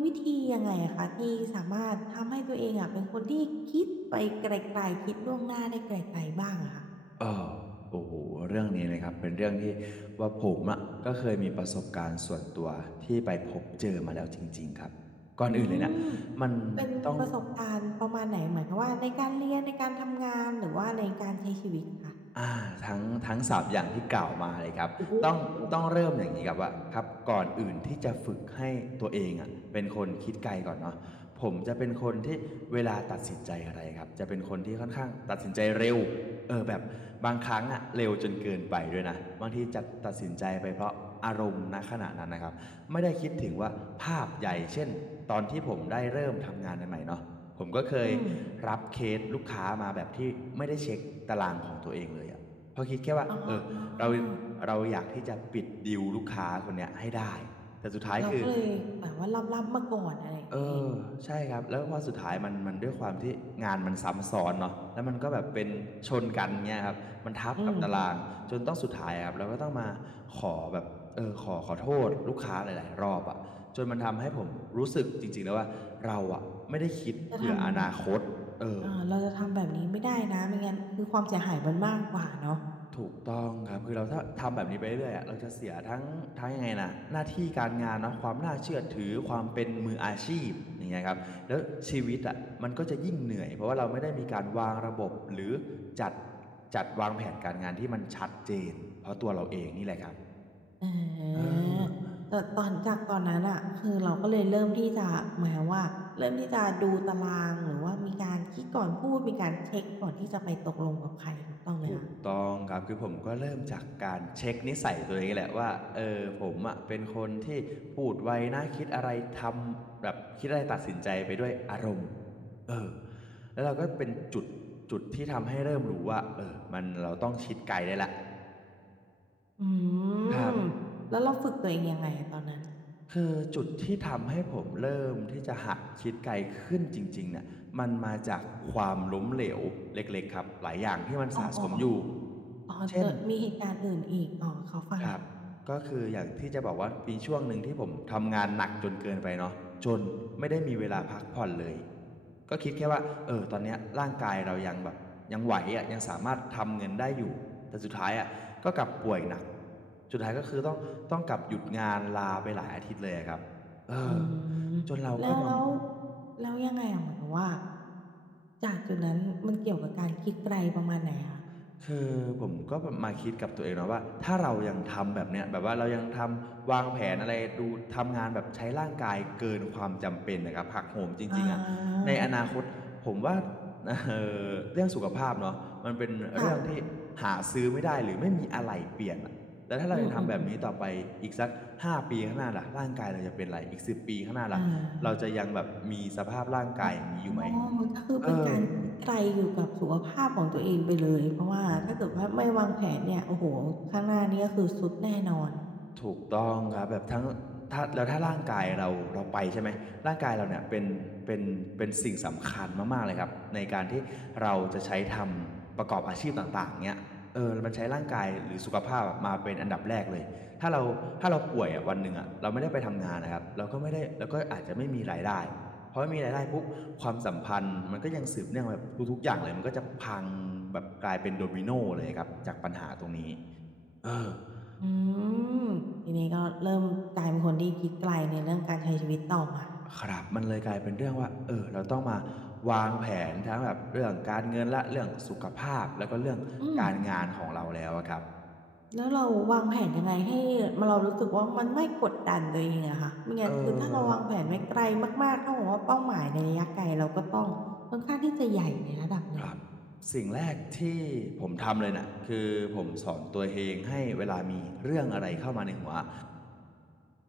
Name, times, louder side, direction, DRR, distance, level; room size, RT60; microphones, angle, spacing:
voice 1, 0.0-6.8 15.5-16.2 16.8-22.1 25.1-25.2 25.5-25.7 48.0-48.4 53.3-54.4 58.2-60.8 67.6-67.9 77.3-77.9 78.8-82.6 100.8-101.9 102.3-105.9 106.2-112.0 129.6-130.7 131.1-132.7 141.3-141.8 142.7-145.1 164.0-164.8 165.2-165.8 166.4-167.6 168.6-170.2 170.5-171.4 181.3-182.2 186.4-186.5 189.9-190.5 194.5-195.1 197.3-198.7 199.0-205.6 234.8-237.8 238.0-239.7 246.6-246.9 248.9-257.5 257.9-259.5, right 1 dB, 30° right, 7 dB, 1.1 m, -31 dB
voice 2, 7.2-7.6 7.9-14.9 15.4-17.3 22.3-24.9 25.2-29.5 29.7-32.4 32.7-36.1 36.5-41.0 41.2-43.7 44.0-45.0 45.3-47.2 47.6-51.0 51.3-52.4 52.8-54.2 54.6-57.5 57.8-58.5 60.5-66.9 67.2-67.6 67.8-68.2 68.5-70.0 70.3-70.8 71.1-73.2 73.7-76.4 76.7-77.1 77.4-78.2 78.6-78.9 82.9-90.5 90.8-95.6 96.0-96.1 96.7-100.1 101.3-101.9 111.8-122.1 122.7-123.0 123.6-124.4 124.9-128.1 130.3-130.5 133.1-137.4 137.7-142.0 142.9-143.2 145.0-145.2 145.7-149.5 149.8-151.8 152.5-154.9 155.3-157.4 157.7-159.4 160.1-163.4 163.9-164.3 164.9-165.6 171.8-176.4 176.7-181.6 182.0-183.5 183.8-185.6 185.8-186.8 187.2-189.3 189.7-191.5 191.8-194.6 195.0-197.5 198.2-198.6 201.7-201.8 206.0-217.0 217.3-225.5 225.9-233.3 234.0-234.4 239.9-248.2 253.4-254.2 259.4-259.5 260.0-266.2, equal, 5° left, 5 dB, 1.2 m, -33 dB
24.0 x 15.0 x 9.4 m, 2.5 s
head